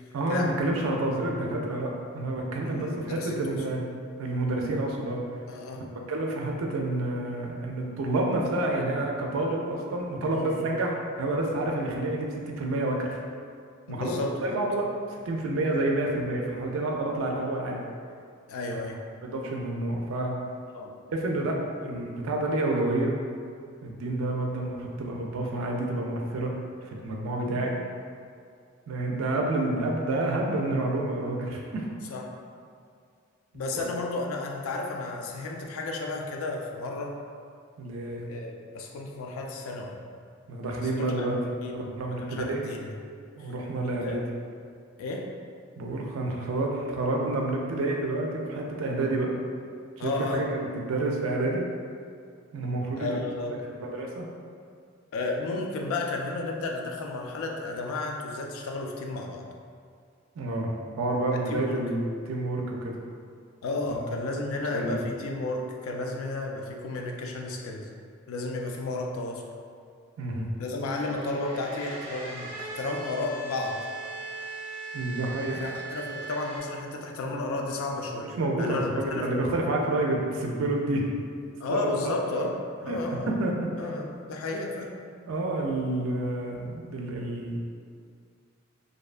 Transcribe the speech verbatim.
اه انا ما بتكلمش على تقصير الدكاترة، لا انا بتكلم بس في حتة المدرسين ان تقصد؟ المدرسين اقصد اه. اه. بتكلم في حتة ان ان الطلاب نفسها، يعني انا كطالب اصلا مطالب بس انجح، انا بس عارف اللي يخليني اجيب ستين في المية واكرف، وخلاص بالظبط. زي بعض الوقت ستين في المية زي مية في المية، في الحالتين اقدر اطلع الاول عادي، ايوه ايوه. ما يضافش الممنوع. اه. فشايف ان لا، البتاع ده ليه اولوية. الدين ده مادة المفروض تبقى مضافة عادي، تبقى مؤثرة في المجموع بتاعي، ده ده قبل ال- ده اهم من العلوم يا راجل. صح. بس انا برضو انا انت عارف انا ساهمت في حاجه شبه كده في مره. ليه؟ آه، بس كنت في مرحله الثانوي. احنا بس داخلين بقى كانش علم دلوقتي، احنا دين، كنا ما من كانش علم ابتدائي دين. ورحنا كنت لإعدادي. ايه. بقول خن- خلاص خرجنا من ابتدائي دلوقتي في حتة إعدادي بقى. شايف في اه حاجة اه. كانت بتدرس في إعدادي المفروض يدرسوها آه، في المدرسة؟ آه، ممكن بقى كان هنا نبدا ندخل مرحله يا جماعه انتوا ازاي تشتغلوا في تيم مع بعض. اه، حوار بقى التيم بداية ورك. التيم وورك وكده. اه اه، كان لازم هنا يبقى في حلو. تيم ورك، كان لازم هنا يبقى في كوميونيكيشن سكيلز، لازم يبقى في مهارات تواصل، مهم. لازم اعلم الطلبه بتاعتي احترام احترام اراء بعض. ده حقيقة. احنا عندنا في المجتمع المصري حته احترام الاراء دي صعبه مش شويه، موجود يعني انا أصلا، مختلف. اللي بيختلف معاك في رأيي بتسيب له الدين. اه الصراحة. بالظبط. اه اه اه. اه ده حقيقه فعلا. اه ال ال ال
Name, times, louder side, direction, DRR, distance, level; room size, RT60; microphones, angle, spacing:
voice 1, 0.1-3.8 4.2-5.2 5.9-13.2 13.9-14.1 14.4-17.8 19.2-20.3 21.1-23.1 23.8-26.5 26.8-27.8 28.9-31.9 37.8-38.2 40.5-41.4 41.7-42.6 43.4-44.2 45.8-49.4 50.0-51.6 52.5-53.2 53.8-54.3 60.4-60.7 61.0-63.0 63.9-64.0 64.7-65.0 70.2-70.5 74.9-75.7 78.2-78.8 79.1-81.1 81.7-81.9 82.3-82.4 82.9-83.0 83.3-83.7 85.3-87.6, right 2 dB, 80° right, 0 dB, 0.4 m, -29 dB
voice 2, 2.6-3.6 5.5-5.9 10.2-10.7 13.9-14.7 15.6-15.8 18.5-19.0 20.7-20.9 21.3-21.5 27.4-27.7 32.1-32.2 33.5-37.2 38.3-40.0 40.8-42.9 43.4-43.5 44.0-44.2 45.0-45.3 50.0-50.4 53.0-53.6 55.1-59.4 61.3-61.8 63.6-67.9 68.3-69.4 70.6-73.8 75.5-78.3 78.6-79.3 81.6-82.6 82.8-83.3 83.8-85.0, left 2 dB, 85° left, 1 dB, 0.3 m, -33 dB
sound 1, 70.9-76.6, right 3 dB, 25° right, 0.6 m, -39 dB
2.6 x 2.2 x 2.4 m, 2.2 s
head